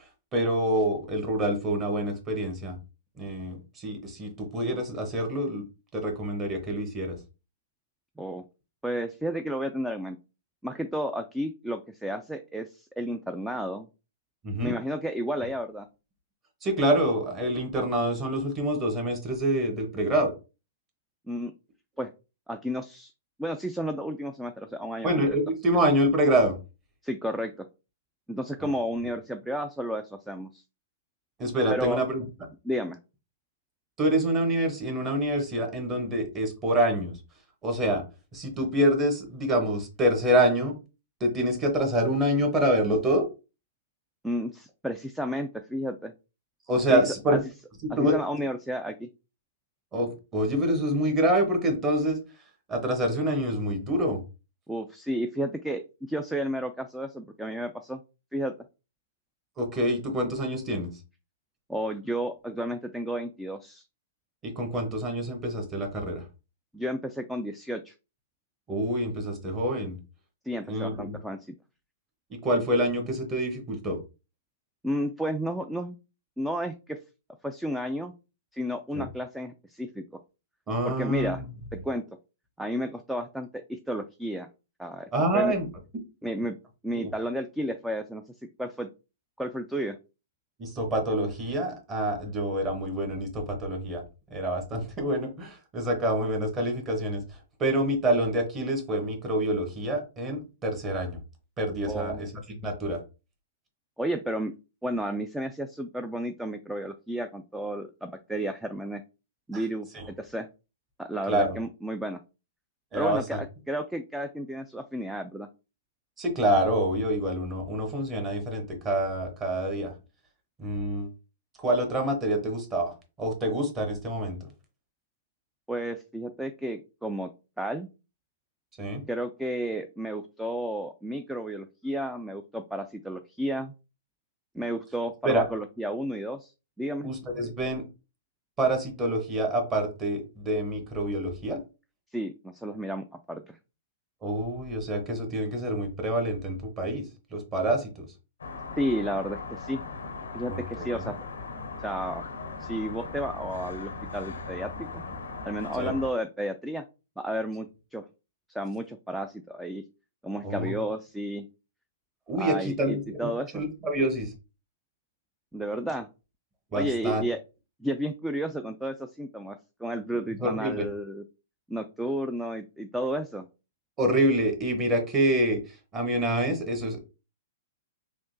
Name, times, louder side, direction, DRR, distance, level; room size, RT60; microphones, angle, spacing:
voice 1, 0.3-2.8 3.2-5.6 5.9-7.2 14.4-14.7 16.6-20.3 25.0-26.5 28.6-28.7 31.4-32.2 34.0-37.1 37.6-38.0 38.3-40.7 41.2-43.2 46.7-47.4 47.8-48.2 49.9-52.2 52.7-54.2 59.6-60.9 64.4-66.2 68.7-70.0 70.7-71.2 72.3-74.0 78.9-79.1 80.7-81.5 85.1-85.7 87.0-87.1 90.6-94.0 94.3-101.2 101.6-103.0 109.5-109.6 109.9-110.0 111.3-111.6 112.9-113.4 116.2-119.9 120.6-121.1 121.6-124.4 128.8-129.0 135.2-135.4 137.0-137.8 138.6-141.6 144.2-147.0 147.3-147.9 150.5-151.1 155.8-155.9 160.4-160.7 162.3-164.3 166.7-167.3 170.4-170.9 174.0-177.0, right 1 dB, 25° right, 3 dB, 1.2 m, -26 dB
voice 2, 8.8-10.2 10.6-13.9 14.6-15.9 21.3-21.5 22.0-22.1 22.5-23.1 23.4-25.1 27.0-27.7 28.3-30.6 31.7-32.0 32.7-33.0 44.2-46.1 46.9-47.0 47.3-47.4 47.9-49.1 54.7-58.0 58.3-58.5 61.7-63.8 66.7-67.9 70.4-71.4 74.8-76.0 76.4-77.0 77.4-78.1 78.5-80.0 80.8-81.4 81.8-82.0 82.6-84.5 84.8-85.5 86.2-86.6 86.8-88.2 88.6-88.9 89.4-90.0 101.9-102.2 104.0-104.5 104.8-109.0 109.5-109.9 110.2-110.5 111.0-112.2 112.9-115.5 125.7-127.3 127.6-127.9 129.1-133.7 134.5-137.1 142.1-143.6 148.8-149.8 150.3-151.2 151.8-152.3 152.6-155.0 155.4-156.8 157.2-158.0 158.5-159.8 160.2-161.5 162.4-163.6 165.5-166.1 166.7-167.4 167.8-171.2 171.7-173.5, equal, 5° right, 7 dB, 0.3 m, -32 dB
sound 1, 148.4-156.1, left 4 dB, 90° left, 0.6 m, -38 dB
3.5 x 2.8 x 2.7 m, 0.30 s
hypercardioid pair, 130°, 0 cm